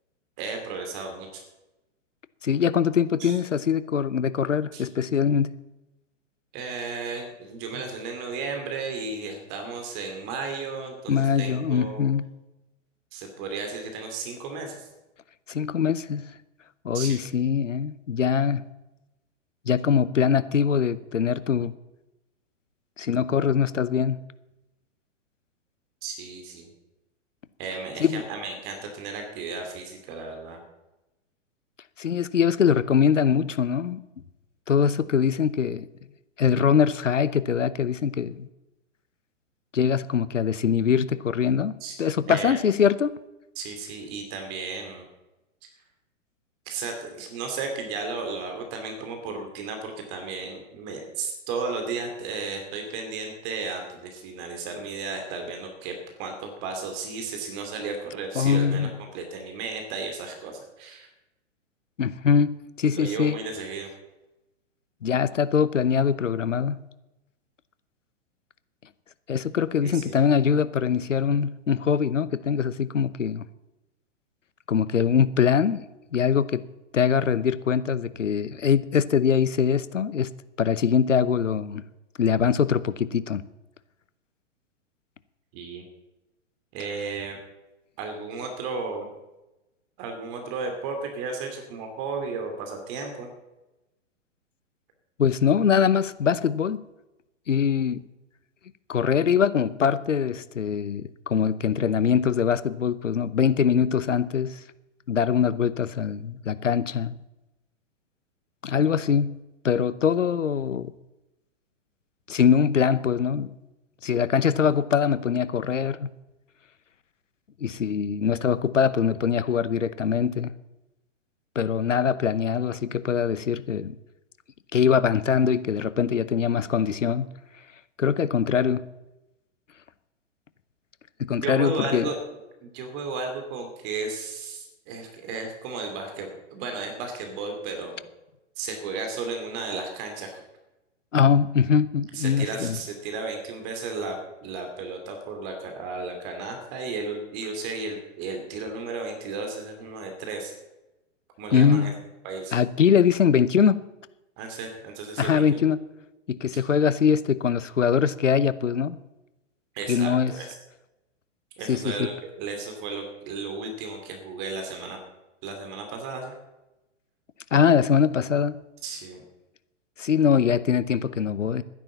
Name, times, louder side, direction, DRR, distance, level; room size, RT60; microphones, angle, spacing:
voice 1, 0.4-1.4 3.2-3.4 4.7-4.8 6.5-12.1 13.1-14.9 16.9-17.2 26.0-26.7 27.6-30.6 41.8-41.9 42.3-42.6 43.6-45.0 46.7-55.9 56.2-61.1 62.9-63.9 69.8-70.2 85.5-85.8 86.7-87.4 88.0-89.1 90.0-93.3 131.3-132.2 132.6-138.0 138.6-140.4 142.1-144.2 144.4-150.5 151.4-151.9 152.2-152.5 154.4-155.7 159.7-160.5 161.6-165.0 165.4-166.3 168.8-169.2, right 4 dB, 35° right, 4 dB, 2.7 m, -34 dB
voice 2, 2.4-5.6 11.1-12.3 15.5-16.3 16.8-18.6 19.7-21.7 23.0-24.2 28.0-28.2 32.0-34.0 34.7-35.9 36.4-38.5 39.7-43.1 58.4-58.9 62.0-63.3 65.0-66.8 69.3-73.5 74.7-75.8 76.1-76.6 76.9-80.3 80.6-81.8 82.2-83.4 95.2-96.8 97.5-98.0 98.9-104.6 105.1-107.2 108.6-109.4 109.6-110.9 112.3-113.5 114.0-116.1 117.6-120.5 121.5-123.9 124.7-127.3 128.0-128.8 131.2-132.1 141.1-142.8 151.5-152.0 152.5-153.8 155.2-155.8 156.3-159.0 159.9-160.3 161.7-162.1 167.5-168.6 170.0-171.6, left 7 dB, 80° left, 16 dB, 0.8 m, -23 dB
12.0 x 10.0 x 7.0 m, 0.99 s
figure-of-eight pair, 115°, 37 cm